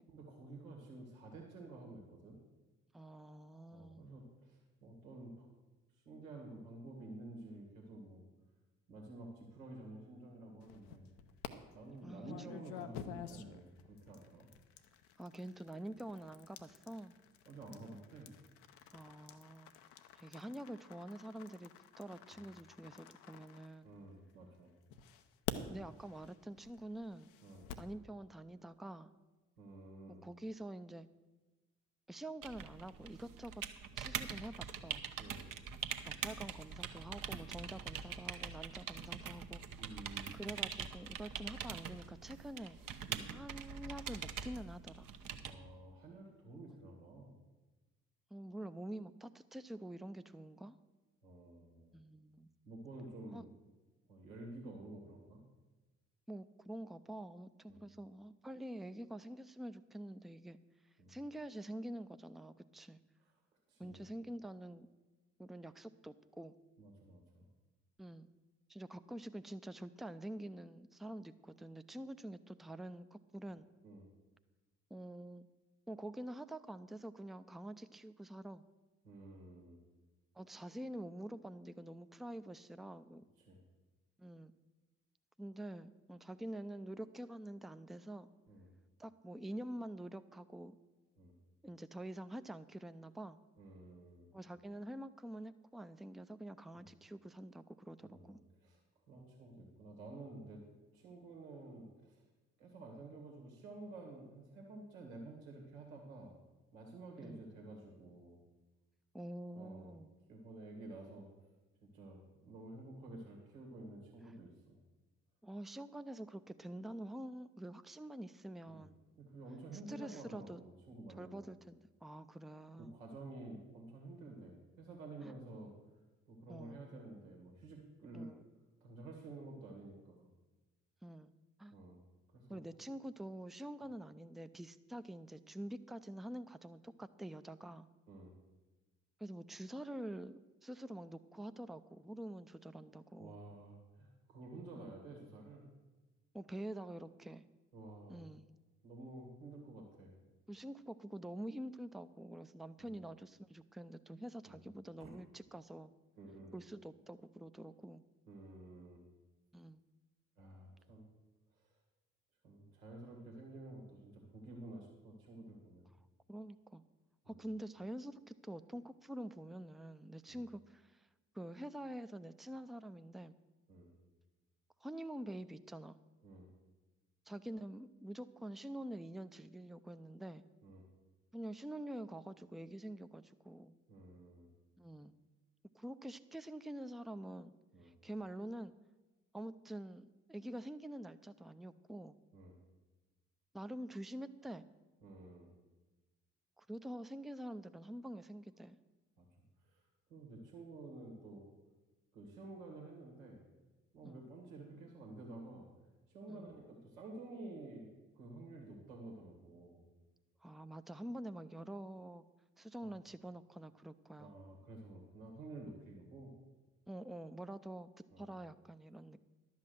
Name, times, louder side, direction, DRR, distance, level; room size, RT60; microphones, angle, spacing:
voice 1, 0.1-2.4 3.7-5.5 6.1-8.2 8.9-11.1 11.7-14.5 17.5-18.3 22.3-22.5 23.8-24.7 27.4-27.7 29.6-30.2 35.2-35.5 39.8-40.4 43.1-43.3 45.4-47.3 51.2-51.9 52.7-53.5 54.1-55.4 57.7-57.9 61.0-61.2 63.2-63.4 63.7-64.1 66.8-67.5 73.8-74.1 79.0-79.8 83.4-83.6 88.5-88.7 91.2-91.4 93.6-94.3 96.8-96.9 98.0-98.8 99.1-100.6 100.9-102.2 102.6-106.3 106.7-108.4 109.6-110.0 110.3-111.3 111.8-114.8 118.7-118.9 119.2-121.5 122.8-125.7 126.3-128.3 128.8-130.3 131.7-132.0 132.3-132.6 138.1-138.3 143.2-145.6 147.7-148.3 148.8-150.1 152.8-152.9 154.5-154.6 155.0-155.1 156.2-156.5 158.3-159.0 160.4-161.1 161.5-161.7 162.4-165.9 167.2-167.5 170.3-170.4 173.7-173.9 176.2-176.5 180.6-180.9 183.9-184.5 187.7-187.9 192.3-192.5 195.0-195.5 199.2-199.3 199.6-201.4 202.1-203.4 203.9-205.7 206.1-207.9 208.2-209.8 212.8-212.9 214.2-216.3 218.1-218.3, right 2 dB, 85° right, -1 dB, 1.8 m, -51 dB
voice 2, 2.9-4.1 12.0-12.6 15.2-17.1 18.9-19.7 20.1-23.9 25.7-27.3 27.8-29.1 30.2-31.1 32.1-33.6 33.9-35.0 36.0-39.6 40.3-42.8 43.3-45.1 48.3-50.8 51.9-52.5 53.3-53.4 56.3-60.6 61.1-63.0 63.8-64.9 65.4-66.5 68.0-68.3 68.7-73.7 74.9-75.5 75.9-78.6 80.3-83.2 84.2-84.5 85.4-88.3 89.0-90.8 91.6-93.4 94.3-98.4 107.2-107.4 109.1-110.1 115.4-119.0 119.9-120.6 121.2-122.9 125.2-125.3 126.5-126.8 128.1-128.4 131.0-131.3 131.6-131.8 132.5-137.9 139.2-143.3 144.8-145.0 146.3-147.4 148.1-148.5 150.5-155.9 156.5-158.0 159.5-159.8 166.3-166.8 167.3-171.1 171.3-173.4 174.8-176.0 177.3-180.4 181.3-183.7 184.8-185.1 185.7-187.5 187.8-188.7 189.3-192.2 193.5-194.6 196.6-198.8 204.0-204.2 206.3-206.5 210.4-212.2 212.6-214.3 216.9-217.9 218.2-219.2, right 1 dB, ahead, 11 dB, 0.5 m, -47 dB
sound 1, 10.6-11.5 12.2-24.3 24.9-27.9, left 10 dB, 75° left, 0.7 m, -49 dB
sound 2, 32.4-45.6, right 7 dB, 55° right, 1.0 m, -44 dB
11.5 x 5.7 x 7.7 m, 1.2 s
hypercardioid pair, 40°, 39 cm